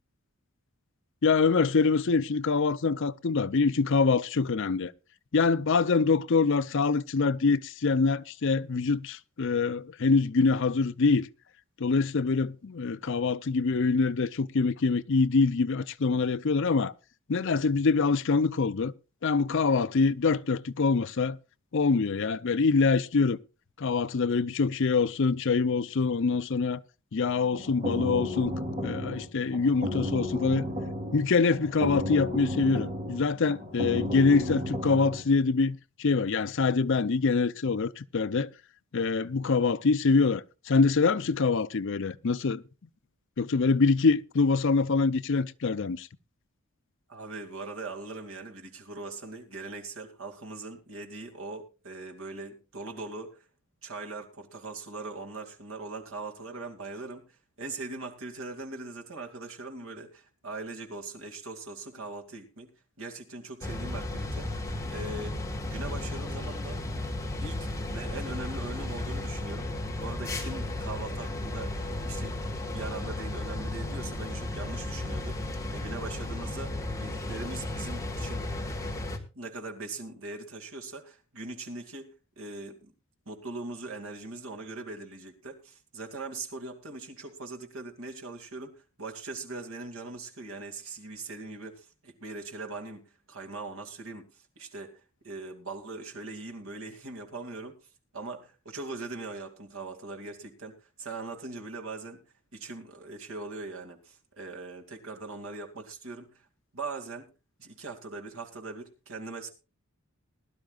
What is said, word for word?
Ya Ömer söylemesi şimdi kahvaltıdan kalktım da benim için kahvaltı çok önemli. Yani bazen doktorlar, sağlıkçılar, diyetisyenler işte vücut e, henüz güne hazır değil. Dolayısıyla böyle e, kahvaltı gibi öğünlerde çok yemek yemek iyi değil gibi açıklamalar yapıyorlar ama nedense bizde bir alışkanlık oldu. Ben bu kahvaltıyı dört dörtlük olmasa olmuyor ya. Böyle illa istiyorum. Kahvaltıda böyle birçok şey olsun, çayım olsun, ondan sonra yağ olsun, balığı olsun, e, işte yumurtası olsun falan mükellef bir kahvaltı yapmayı seviyorum. Zaten e, geleneksel Türk kahvaltısı diye de bir şey var. Yani sadece ben değil, geleneksel olarak Türkler de e, bu kahvaltıyı seviyorlar. Sen de sever misin kahvaltıyı böyle? Nasıl? Yoksa böyle bir iki kruvasanla falan geçiren tiplerden misin? Abi bu arada alırım yani bir iki kruvasan değil. Geleneksel halkımızın yediği o e, böyle dolu dolu çaylar, portakal suları, onlar şunlar olan kahvaltıları ben bayılırım. En sevdiğim aktivitelerden biri de zaten arkadaşlarımla böyle ailecek olsun, eş dost olsun kahvaltıya gitmek. Gerçekten çok sevdiğim bir aktivite. E, Güne başladığım zaman da ilk ve en önemli öğünün olduğunu düşünüyorum. Bu arada kim kahvaltı hakkında işte yararlı değil, önemli değil diyorsa bence çok yanlış düşünüyordur. E, güne başladığımızda yediklerimiz bizim için ne kadar besin değeri taşıyorsa gün içindeki e, mutluluğumuzu, enerjimizi de ona göre belirleyecekler. Zaten abi spor yaptığım için çok fazla dikkat etmeye çalışıyorum. Bu açıkçası biraz benim canımı sıkıyor. Yani eskisi gibi istediğim gibi ekmeği reçele banayım, kaymağı ona süreyim, işte e, ballı şöyle yiyeyim, böyle yiyeyim yapamıyorum. Ama o çok özledim ya yaptığım kahvaltıları gerçekten. Sen anlatınca bile bazen içim e, şey oluyor yani. E, tekrardan onları yapmak istiyorum. Bazen iki haftada bir, haftada bir kendime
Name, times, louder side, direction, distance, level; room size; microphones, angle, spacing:
voice 1, 1.2-4.9 5.3-11.3 11.8-16.9 17.3-18.9 19.2-21.4 21.7-23.4 23.8-26.8 27.1-28.5 28.8-30.7 31.1-38.5 38.9-42.6 43.4-46.1, left 4 dB, 55° left, 0.6 m, -25 dB
sound 1, 27.5-35.2, left 1 dB, 30° right, 3.4 m, -33 dB
voice 2, 47.1-53.4 53.8-62.7 63.0-64.5 64.9-66.8 67.4-69.7 70.0-75.4 75.7-78.4 79.3-82.9 83.3-93.0 93.3-94.3 94.6-97.8 98.1-102.2 102.5-106.4 106.7-107.3 107.6-109.5, right 3 dB, 65° right, 2.5 m, -41 dB
sound 2, 63.6-79.2, left 1 dB, 15° left, 1.5 m, -34 dB
20.5 x 11.5 x 2.4 m
head